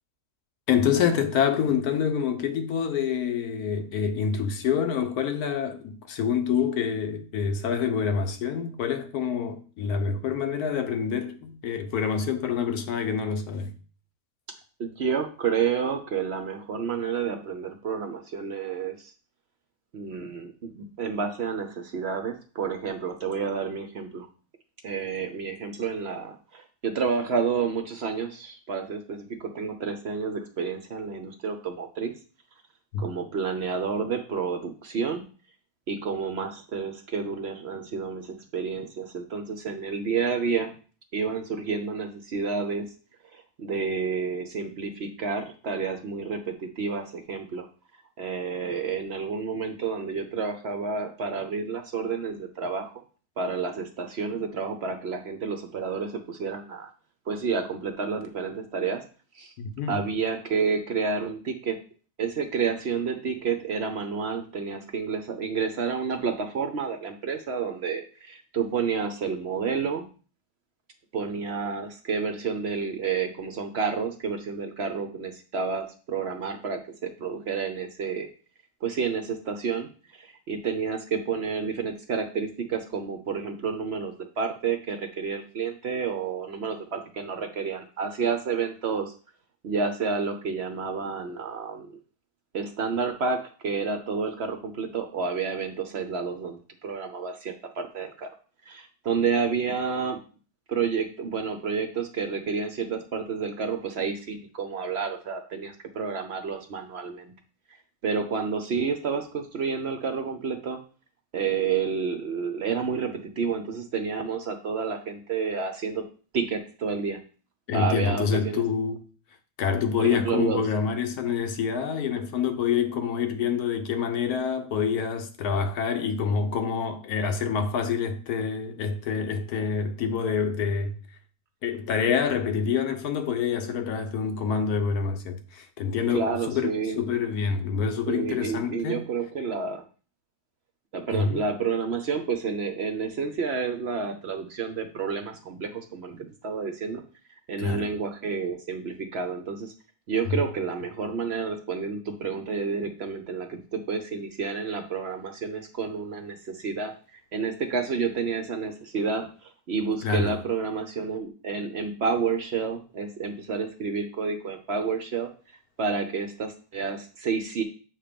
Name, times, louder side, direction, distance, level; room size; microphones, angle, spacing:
voice 1, 0.7-13.7 32.9-33.1 59.6-60.0 117.7-119.0 119.6-130.9 131.6-139.0 141.1-141.5 147.6-147.9 150.3-150.4 160.0-160.4, left 6 dB, 85° left, 1.3 m, -27 dB
voice 2, 14.8-19.1 19.9-24.3 24.8-32.1 33.0-35.2 35.9-40.7 41.1-42.8 43.3-47.7 48.2-52.9 53.4-56.9 57.3-59.0 59.3-59.5 59.9-61.8 62.2-70.1 71.1-78.3 78.8-79.9 80.1-89.1 89.6-92.0 92.5-93.4 93.6-98.3 98.7-100.2 100.7-107.3 107.7-110.8 111.3-116.0 116.3-117.2 117.7-118.6 120.0-120.6 136.1-137.0 138.1-139.8 140.9-147.0 147.5-149.7 150.1-165.3 165.8-167.6, right 5 dB, 60° right, 0.7 m, -30 dB
7.4 x 3.0 x 5.1 m
omnidirectional pair, 1.6 m